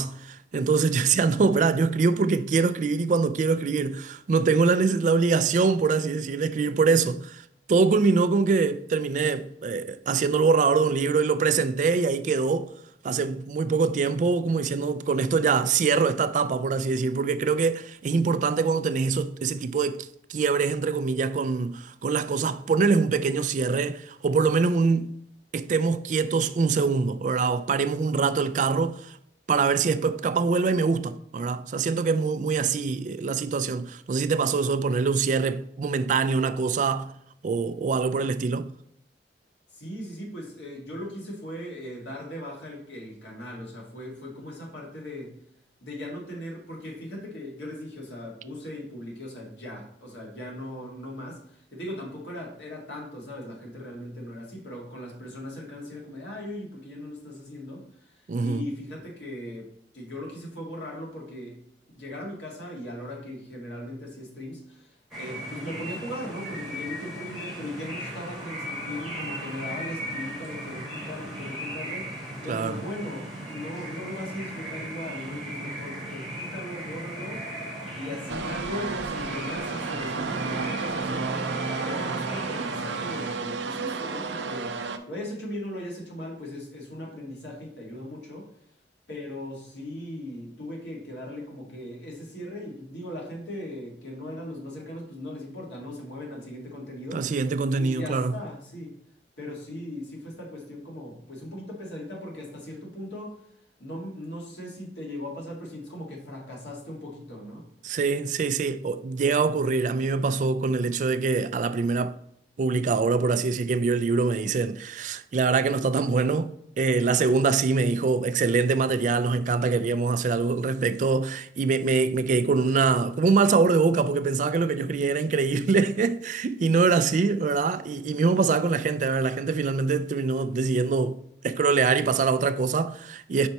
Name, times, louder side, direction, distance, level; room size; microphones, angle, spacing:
voice 1, 0.0-7.4 7.7-12.7 13.0-25.2 25.5-29.1 29.5-37.1 37.4-38.7 58.3-58.6 72.5-72.8 97.1-98.3 107.8-112.2 112.6-131.2 131.4-133.5, right 4 dB, 45° right, 0.3 m, -24 dB
voice 2, 39.7-45.4 45.8-59.7 59.9-61.6 61.9-77.5 77.9-81.5 81.7-88.5 89.1-97.4 97.8-99.0 99.4-103.4 103.8-107.7, left 1 dB, 85° left, 2.0 m, -38 dB
sound 1, 65.1-83.4, right 1 dB, ahead, 1.7 m, -37 dB
sound 2, 78.3-85.0, right 4 dB, 90° right, 0.6 m, -31 dB
5.2 x 4.5 x 4.1 m
head